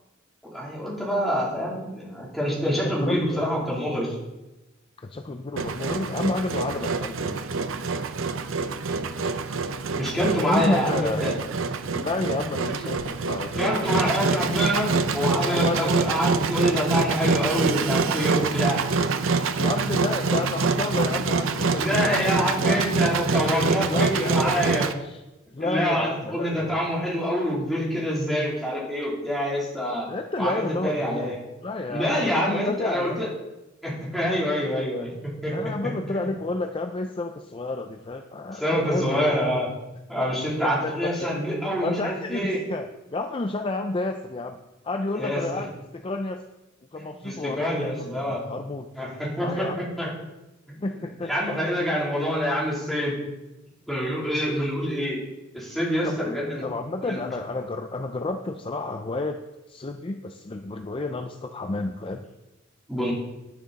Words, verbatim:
يعني قُلت بقى فاهم، كان ش كان شكله جميل بصراحة وكان مُغري. كان شكله كبير وجميل، أهم حاجة إنه عجبك يعني. مشكلته معايا يا عم لا يا عم ما فيش كلته على قد ربنا وعمال أقول قعدت تقول لي ده طعمه حلو أوي ومش عارف إيه وبتاع. يا عم لا ده أهم حاجة لا يا عم أنت صورناك معايا. لا تقول لي ده طعمه حلو أوي وكبير كده إزاي ومش عارف إيه وبتاع لسه أنت اللي وعمال قايل إن هو تتريق كبير. عليّا. لا يا لا يا عم عم أنت أنا قُلت لك أيوه، أيوه، أيوه، أيوه. أنا عمال باتريق عليك وباقول لك يا عم إيه السمكة الصغيرة دي فاهم؟ السمكة فباقول لك الصغيرة آه. آه مش أنت قعدت تقول لي مثلًا كبير أوي ومش مش عارف عايز إيه. يمسكها يا عم مش أنا يا عم ده ياسر يا عم قعد يقول لك أنا ياسر قاعد استكران ياسر وكان مبسوط وهو راكب يا استكانيوس آه. قرموط آه يا عم يا عم خلينا نرجع لموضوعنا يا عم الصيد. كنا بنقول إيه كنا بنقول إيه؟ الصيد يا اسطى طب بجد طب عامة من أنا أنا جر... أنا جربت بصراحة هواية الصيد دي بس بالبندقية إن أنا اصطاد حمام فاهم؟ بُن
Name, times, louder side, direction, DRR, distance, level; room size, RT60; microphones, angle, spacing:
voice 1, 0.4-4.1 10.0-11.3 13.6-14.9 15.1-18.8 21.7-24.9 25.6-30.1 30.4-31.4 31.9-33.3 33.8-35.5 36.1-36.3 38.5-39.7 40.1-42.6 45.1-45.6 46.9-48.5 48.9-50.1 50.7-53.2 53.9-55.2 55.5-56.6 57.0-57.2 62.9-63.1, equal, ahead, -6 dB, 3.2 m, -26 dB
voice 2, 2.8-3.4 5.0-7.4 10.2-11.3 11.9-13.7 14.0-14.6 15.4-15.9 19.5-22.8 23.8-25.2 25.5-26.8 30.1-33.2 35.5-39.4 40.6-41.1 41.8-44.6 44.8-46.4 46.9-48.9 49.4-49.8 50.8-51.6 56.0-59.4 59.7-62.2, left 2 dB, 25° left, 5 dB, 0.5 m, -31 dB
Engine, 5.6-24.9, right 4 dB, 75° right, 0.6 m, -25 dB
10.5 x 9.6 x 4.1 m, 1.0 s
head